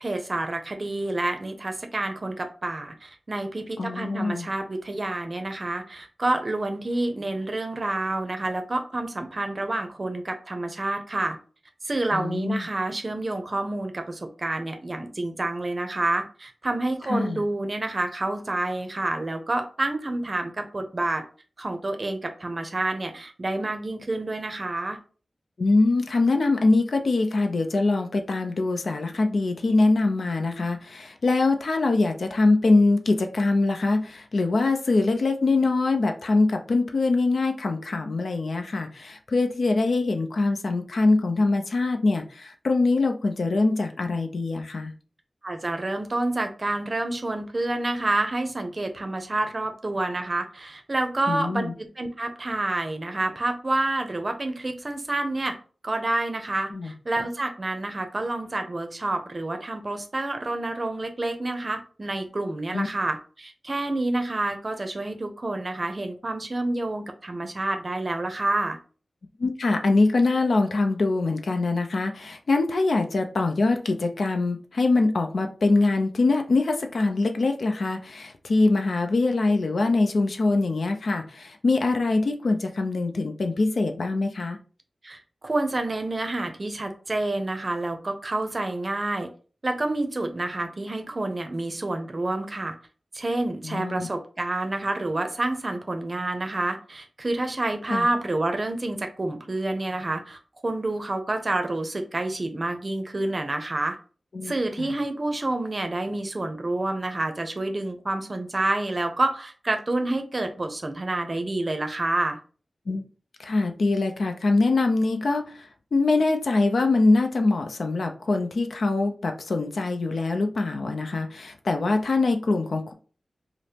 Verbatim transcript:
เพจสารคดีและนิทรรศการคนกับป่าในพิพิอ๋ธภัณฑ์ธรรมอชาติวิทยาเนี่ยนะคะก็ล้วนที่เน้นเรื่องราวนะคะแล้วก็ความสัมพันธ์ระหว่างคนกับธรรมชาติค่ะสื่อเหอืล่านี้นะคะมเชื่อมโยงข้อมูลกับประสบการณ์เนี่ยอย่างจริงจังเลยนะคะทำให้คนดูค่ะเนี่ยนะคะเข้าใจค่ะแล้วก็ตั้งคำถามกับบทบาทของตัวเองกับธรรมชาติเนี่ยได้มากยิ่งขึ้นด้วยนะคะ อืมคำแนะนำอันนี้ก็ดีค่ะเดี๋ยวจะลองไปตามดูสารคดีที่แนะนำมานะคะแล้วถ้าเราอยากจะทำเป็นกิจกรรมล่ะคะหรือว่าสื่อเล็กๆน้อยๆแบบทำกับเพื่อนๆง่ายๆขำๆอะไรอย่างเงี้ยค่ะเพื่อที่จะได้ให้เห็นความสำคัญของธรรมชาติเนี่ยตรงนี้เราควรจะเริ่มจากอะไรดีอะคะอาจจะเริ่มต้นจากการเริ่มชวนเพื่อนนะคะให้สังเกตธรรมชาติรอบตัวนะคะแล้วก็อืมบันทึกเป็นภาพถ่ายนะคะภาพวาดหรือว่าเป็นคลิปสั้นๆเนี่ยก็ได้นะคะค่ะแล้วจากนั้นนะคะก็ลองจัดเวิร์กช็อปหรือว่าทำโปสเตอร์รณรงค์เล็กๆเนี่ยนะคะในกลุ่มเนี่ยแหละค่ะแค่นี้นะคะก็จะช่วยให้ทุกคนนะคะเห็นความเชื่อมโยงกับธรรมชาติได้แล้วละค่ะ อืมค่ะอันนี้ก็น่าลองทำดูเหมือนกันนะนะคะงั้นถ้าอยากจะต่อยอดกิจกรรมให้มันออกมาเป็นงานที่นนิทรรศการเล็กๆล่ะคะที่มหาวิทยาลัยหรือว่าในชุมชนอย่างเงี้ยค่ะมีอะไรที่ควรจะคำนึงถึงเป็นพิเศษบ้างไหมคะควรจะเน้นเนื้อหาที่ชัดเจนนะคะแล้วก็เข้าใจง่ายแล้วก็มีจุดนะคะที่ให้คนเนี่ยมีส่วนร่วมค่ะเช่นแชร์ประสบการณ์นะคะหรือว่าสร้างสรรค์ผลงานนะคะคือถ้าใช้ภาพค่ะหรือว่าเรื่องจริงจากกลุ่มเพื่อนเนี่ยนะคะคนดูเขาก็จะรู้สึกใกล้ชิดมากยิ่งขึ้นน่ะนะคะอืมสื่อที่ให้ค่ะ ผู้ชมเนี่ยได้มีส่วนร่วมนะคะจะช่วยดึงความสนใจแล้วก็กระตุ้นให้เกิดบทสนทนาได้ดีเลยล่ะค่ะ อืมค่ะดีเลยค่ะคำแนะนำนี้ก็ไม่แน่ใจว่ามันน่าจะเหมาะสำหรับคนที่เขาแบบสนใจอยู่แล้วหรือเปล่าอะนะคะแต่ว่าถ้าในกลุ่มของ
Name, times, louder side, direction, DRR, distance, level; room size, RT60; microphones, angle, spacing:
voice 1, 0.0-11.4 11.8-21.2 21.6-25.0 45.4-55.6 55.8-68.8 85.0-89.3 89.6-92.8 93.1-104.0 104.4-112.4, right 2 dB, 40° right, 6 dB, 0.6 m, -28 dB
voice 2, 3.8-4.5 12.1-12.7 17.1-17.4 25.6-44.9 51.3-51.7 56.7-56.9 62.7-62.9 69.4-84.6 93.6-94.1 97.9-98.1 104.3-104.9 112.9-113.0 113.4-122.9, left 3 dB, 75° left, 4 dB, 0.5 m, -23 dB
4.9 x 2.0 x 2.8 m, 0.38 s
wide cardioid pair, 100°, 0 cm